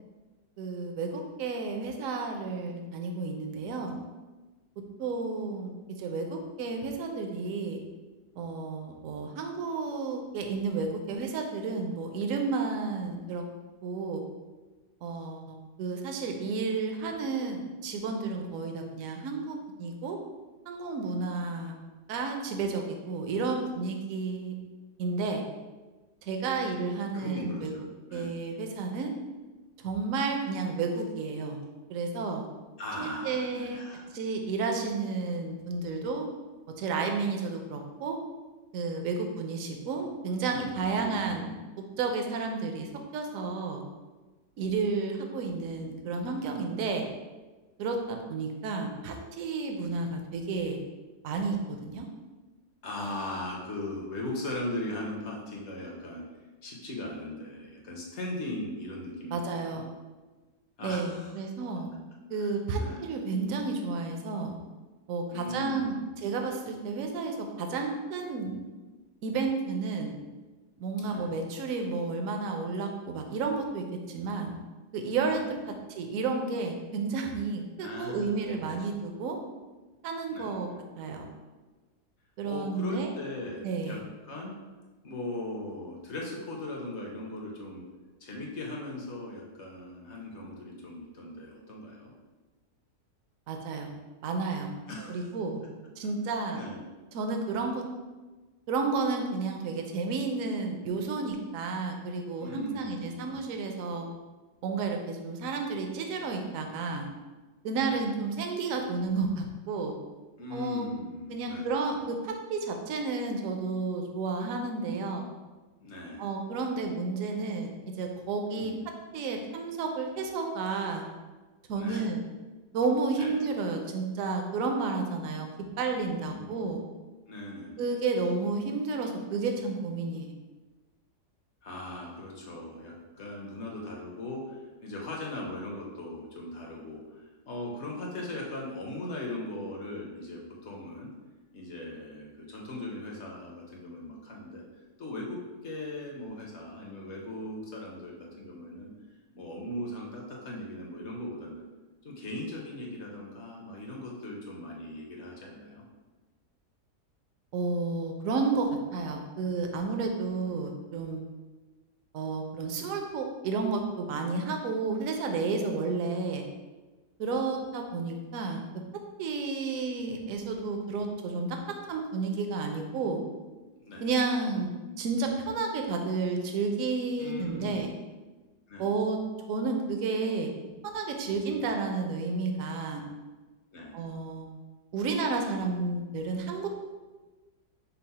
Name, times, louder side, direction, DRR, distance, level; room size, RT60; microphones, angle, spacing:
voice 1, 0.6-3.9 5.0-7.8 8.4-13.4 13.8-14.2 15.0-20.2 20.7-21.8 22.1-24.5 25.0-25.4 26.2-27.7 28.1-29.1 29.8-31.6 31.9-32.4 33.0-33.8 34.1-36.3 36.8-38.2 38.7-41.5 42.0-43.8 44.6-47.0 47.8-50.8 51.2-52.1 59.3-59.9 60.8-61.9 62.3-64.6 65.1-65.9 66.2-68.5 69.2-70.1 70.8-74.5 74.9-75.5 75.9-79.4 80.0-80.7 81.0-81.3 82.4-83.1 83.6-84.0 93.5-93.9 94.2-94.7 95.1-95.6 96.0-96.6 97.1-97.8 98.7-104.1 104.6-107.1 107.6-110.0 110.5-110.9 111.3-115.3 116.2-118.7 119.1-121.1 121.7-122.2 122.7-125.5 125.8-126.8 127.8-130.3 157.5-161.2 162.1-166.5 167.2-168.6 169.2-171.6 171.9-173.2 174.0-177.9 178.8-179.2 179.5-180.5 180.8-183.0 183.9-184.5 184.9-186.7, right 4 dB, 65° right, 3 dB, 0.9 m, -31 dB
voice 2, 27.1-27.8 28.1-28.3 32.8-34.1 40.9-41.6 52.8-56.3 56.6-59.8 60.8-61.4 62.3-63.1 65.3-66.2 71.0-71.3 75.0-75.9 77.8-78.9 80.3-80.8 82.4-84.0 84.2-84.5 85.0-87.9 88.2-92.1 94.9-95.3 96.3-96.8 97.6-97.7 102.4-103.5 107.8-108.0 110.4-111.7 115.8-116.3 118.5-118.9 121.7-122.1 123.2-123.3 126.2-126.7 127.3-127.8 131.6-141.1 141.5-144.6 145.0-148.9 149.3-151.6 152.0-155.8 173.8-174.1 177.2-177.9 178.7-178.9 181.3-181.8 183.7-184.0, left 1 dB, 55° left, -1 dB, 0.8 m, -39 dB
5.6 x 2.0 x 4.1 m, 1.2 s
omnidirectional pair, 1.8 m